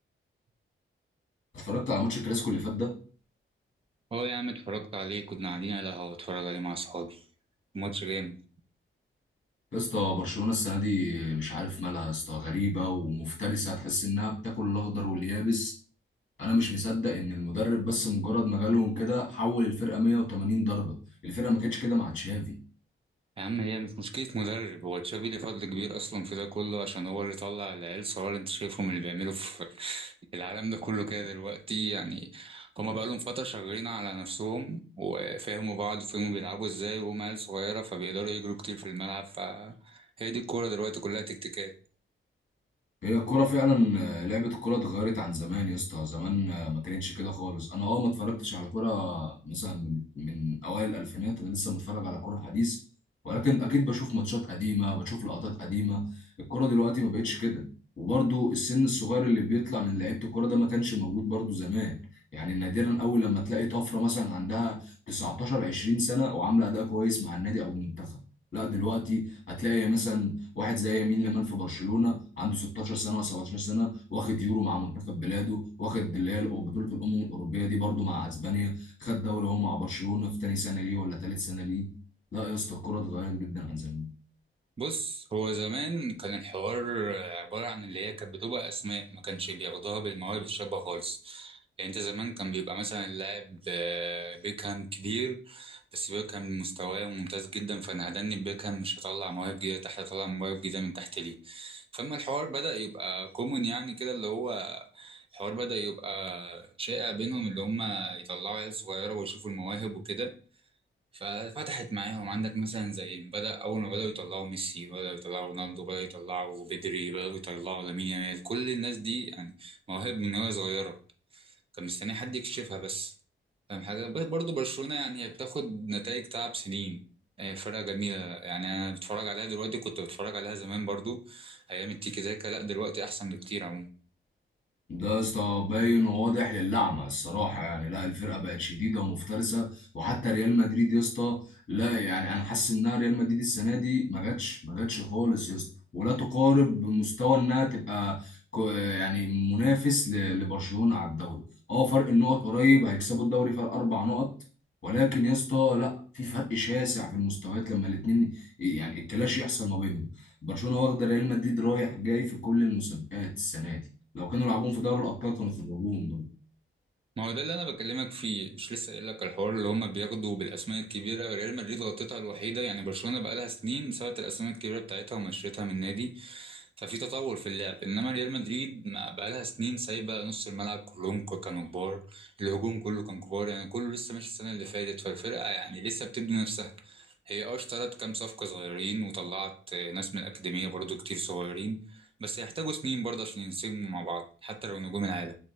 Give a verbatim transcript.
اتفرجت على ماتش الكلاسيكو اللي فات ده. اه يا عم اتفرجت عليه، كنا قاعدين على القهوة اتفرج عليه مع اصحابي. ماتش جامد. يا اسطى برشلونه السنه دي مش عارف مالها يا اسطى، غريبه ومفترسه، هتحس انها بتاكل الاخضر واليابس. انا مش مصدق ان المدرب بس مجرد ما جالهم كده حول الفرقه مية وتمانين درجه. الفرقه ما كانتش كده مع تشافي. يا عم هي مش مشكلة مدرب، هو تشافي ليه فضل كبير أصلا في ده كله عشان هو اللي طلع العيال صغار أنت شايفهم اللي بيعملوا في العالم ده كله كده دلوقتي يعني. هما بقالهم فترة شغالين على نفسهم وفهموا بعض وفهموا بيلعبوا ازاي، وهم عيال صغيرة فبيقدروا يجروا كتير في الملعب، فهي دي الكورة دلوقتي كلها تكتيكات. هي الكوره فعلا، لعبه الكوره اتغيرت عن زمان يا اسطى. زمان ما كانتش كده خالص. انا اه ما اتفرجتش على كوره مثلا من من اوائل الالفينات، انا لسه متفرج على كوره حديث. ولكن اكيد بشوف ماتشات قديمه، بشوف لقطات قديمه. الكوره دلوقتي ما بقتش كده، وبرضو السن الصغير اللي بيطلع من لعيبه الكوره ده ما كانش موجود برضو زمان. يعني نادرا اول لما تلاقي طفره مثلا عندها تسعتاشر عشرين سنه وعامله اداء كويس مع النادي او المنتخب. لا دلوقتي هتلاقي مثلا واحد زي يمين لمال في برشلونه عنده ستاشر سنه سبعتاشر سنه، واخد يورو مع منتخب بلاده، واخد اللي هي بطوله الامم الاوروبيه دي برضو مع اسبانيا، خد دوري هو مع برشلونه في تاني سنه ليه ولا تالت سنه ليه. لا يا اسطى الكوره اتغيرت جدا عن زمان. بص، هو زمان كان الحوار عبارة عن اللي هي كانت بتبقى أسماء، ما كانش بياخدوها بالمواهب الشابة خالص. يعني أنت زمان كان بيبقى مثلا اللاعب آه، بيكهام كبير، بس بيكهام مستواه ممتاز جدا، فأنا هدني بيكهام مش هطلع مواهب جديدة تحت، هطلع مواهب جديدة من تحت ليه. فأما الحوار بدأ يبقى كومون يعني كده، اللي هو الحوار بدأ يبقى شائع بينهم، اللي هما يطلعوا عيال صغيرة ويشوفوا المواهب وكده. ففتحت معاهم، عندك مثلا زي بدأ أول ما بدأوا يطلعوا ميسي، بدأوا يطلعوا رونالدو، بدأوا يطلعوا بدري، بدأوا يطلعوا لامين يامال، كل الناس دي يعني مواهب من وهي صغيرة، كان مستني حد يكشفها بس. فاهم حاجة؟ بس برضه برشلونة يعني هي بتاخد نتائج تعب سنين. هي فرقة جميلة يعني، أنا بتفرج عليها دلوقتي، كنت بتفرج عليها زمان برضه أيام التيكي تاكا، لأ دلوقتي أحسن بكتير عموما. ده يا اسطى باين وواضح للعمى الصراحه. يعني لا الفرقه بقت شديده ومفترسه. وحتى ريال مدريد يا اسطى، لا يعني انا حاسس انها ريال مدريد السنه دي ما جاتش ما جاتش خالص يا اسطى، ولا تقارب بمستوى انها تبقى كو- يعني منافس ل- لبرشلونه على الدوري. اه فرق النقط قريب، هيكسبوا الدوري فرق اربع نقط. ولكن يا اسطى لا، في فرق شاسع في المستويات لما الاثنين يعني الكلاش يحصل ما بينهم. برشلونه واخده ريال مدريد رايح جاي في كل المسابقات السنه دي. لو كانوا لعبوهم في دوري الابطال كانوا خرجوهم دول. ما هو ده اللي انا بكلمك فيه، مش لسه قايل لك الحوار اللي هم بياخدوا بالاسماء الكبيره. ريال مدريد غلطتها الوحيده، يعني برشلونه بقى لها سنين سابت الاسماء الكبيره بتاعتها ومشيتها من النادي، ففي تطور في اللعب. انما ريال مدريد ما بقى لها سنين سايبه نص الملعب كلهم ك- كانوا كبار، الهجوم كله كان كبار، يعني كله لسه ماشي السنه اللي فاتت، فالفرقه يعني لسه بتبني نفسها. هي اه اشترت كام صفقه صغيرين وطلعت ناس من الاكاديميه برضو كتير صغيرين، بس هيحتاجوا سنين برضه عشان ينسجموا مع بعض حتى لو نجوم العالم.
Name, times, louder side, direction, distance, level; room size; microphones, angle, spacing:
voice 1, 1.5-3.0 9.7-15.7 16.4-21.0 21.2-22.6 43.0-52.8 53.2-57.7 58.0-62.0 62.3-68.2 68.5-81.9 82.3-84.1 134.9-145.7 145.9-151.4 151.7-154.3 154.8-163.9 164.1-166.3, left 2 dB, 35° left, 1.4 m, -29 dB
voice 2, 4.1-7.2 7.7-8.4 23.4-41.7 84.8-110.3 111.1-121.0 121.3-123.1 123.7-127.0 127.4-133.9 167.2-195.4, right 3 dB, 25° right, 0.6 m, -35 dB
6.3 x 2.3 x 3.1 m
wide cardioid pair, 165°, 21 cm